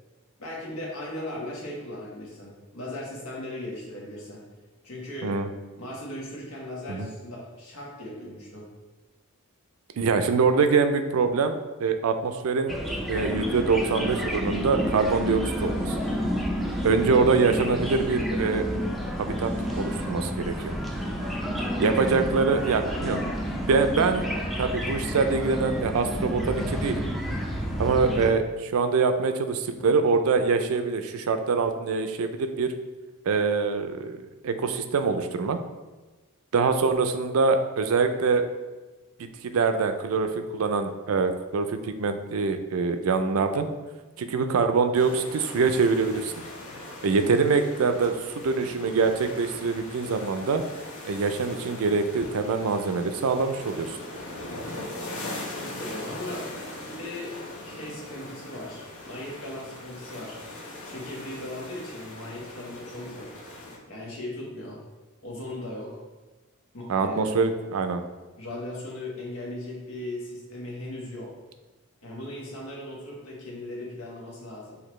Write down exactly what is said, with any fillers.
Belki bir de aynalarla şey kullanabilirsin. Lazer sistemleri geliştirebilirsin. Çünkü Hı. Mars'a dönüştürürken lazer Hı. şart diye duymuştum. Ya şimdi oradaki en büyük problem e, atmosferin e, yüzde doksan beş oranında karbondioksit olması. Önce orada yaşanabilir bir e, habitat oluşturması gerekiyor. Yapacakları, yani ben, ben tabii bu işlerle ilgilenen e, astrobotanikçi değilim. Ama e, şu anda yapmaya çalıştıkları orada yaşayabilir, şu şartlar altında yaşayabilir bir e, ekosistem oluşturmak. Daha sonrasında özellikle bitkilerden, klorofil kullanan, e, klorofil pigmentli e, canlılardan, çünkü bu karbondioksiti suya çevirebilirsin. E, yeteri miktarda su dönüşümü gerçekleştirebildiğin zaman da e, yaşam için gerekli temel malzemeleri sağlamış oluyorsun. Ozonu da yok. Atmosfer, aynen. Radyasyonu engelleyecek bir sistemi henüz yok. Yani bunu insanların oturup da kendileri planlaması lazım.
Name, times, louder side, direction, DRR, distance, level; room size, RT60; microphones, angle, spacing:
voice 1, 0.4-4.4 4.8-5.4 5.8-8.7 55.5-60.4 60.8-63.4 63.9-64.8 65.2-66.0 66.7-67.6 68.4-71.3 72.0-74.8, left 1 dB, 85° left, -3 dB, 1.4 m, -38 dB
voice 2, 10.0-11.5 11.8-12.7 13.1-16.0 16.8-18.7 19.2-19.5 19.8-20.8 21.8-24.3 24.6-27.1 27.8-32.7 33.3-35.6 36.5-38.4 39.5-43.7 44.2-46.3 47.0-50.6 51.0-54.0 66.9-68.0, right 4 dB, 70° right, 8 dB, 0.4 m, -24 dB
sound 1, 12.7-28.3, equal, ahead, 0.4 m, -30 dB
sound 2, 15.5-16.4 17.4-18.5 19.4-20.3, left 2 dB, 50° left, 1.4 m, -44 dB
sound 3, 44.9-63.8, left 1 dB, 70° left, 1.0 m, -40 dB
5.9 x 2.8 x 3.1 m, 1.2 s
head